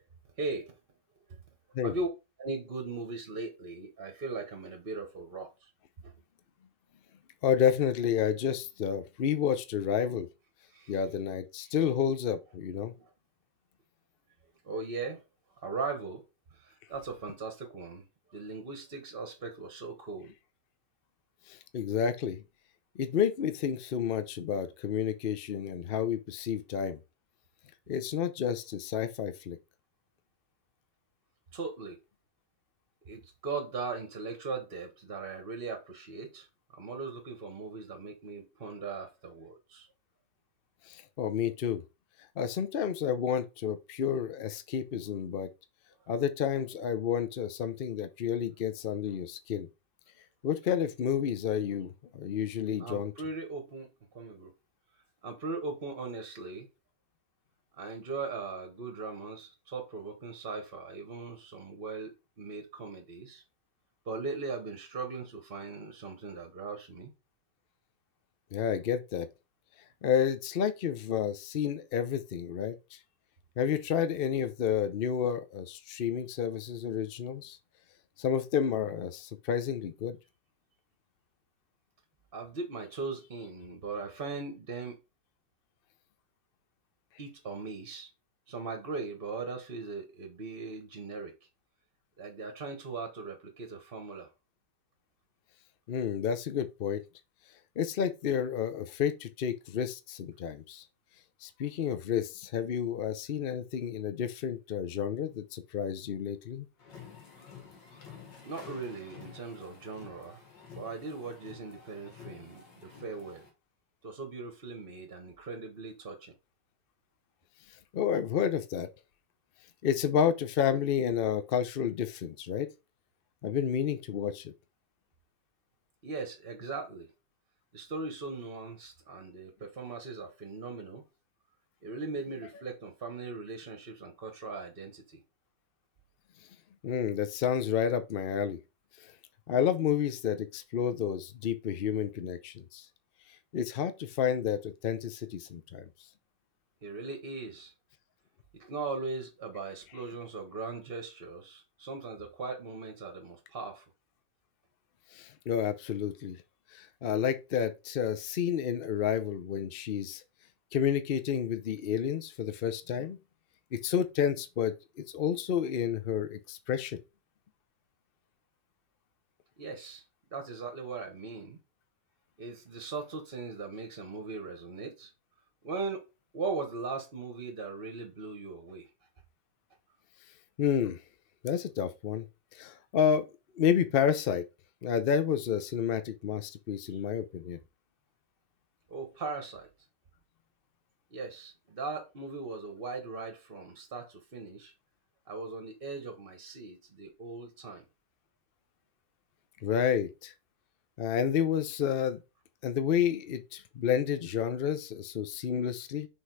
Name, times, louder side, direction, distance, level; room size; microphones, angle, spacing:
voice 1, 0.4-0.7 1.3-1.4 1.8-2.1 2.4-5.7 6.0-6.1 10.7-11.0 11.6-11.7 12.9-13.1 14.6-15.2 15.6-16.2 16.5-18.0 18.3-20.3 31.5-32.0 33.1-36.5 36.7-39.9 52.8-53.9 54.1-54.5 55.2-56.7 57.8-63.4 64.0-67.1 82.3-85.0 87.2-88.1 88.5-91.3 92.2-94.3 108.4-110.4 110.7-113.4 114.0-116.3 126.0-127.1 127.7-131.0 131.8-135.2 146.8-147.7 148.5-153.8 169.6-170.0 170.3-171.6 172.4-175.1 175.6-176.0 176.3-178.9 186.9-187.0 188.9-189.7 191.1-194.7 195.3-197.8, right 4 dB, 40° right, 1.0 m, -39 dB
voice 2, 7.4-10.3 10.9-12.9 21.5-22.4 23.0-27.0 27.9-29.6 40.9-41.8 42.4-45.5 46.1-49.7 50.4-53.1 68.5-69.3 70.0-72.7 73.6-77.6 78.2-80.2 95.9-97.0 97.8-100.8 101.4-106.7 117.9-118.9 119.8-122.7 123.4-124.5 136.8-138.6 139.5-142.9 143.5-145.9 155.1-156.4 156.7-160.2 160.7-163.2 163.7-167.0 180.6-181.0 181.4-182.2 182.5-183.2 183.6-184.4 184.8-187.6 199.6-200.3 201.0-202.2 202.6-206.1, left 8 dB, 60° left, 0.6 m, -30 dB
sound 1, 106.8-113.5, left 6 dB, 90° left, 2.5 m, -51 dB
6.4 x 3.8 x 4.6 m
omnidirectional pair, 1.9 m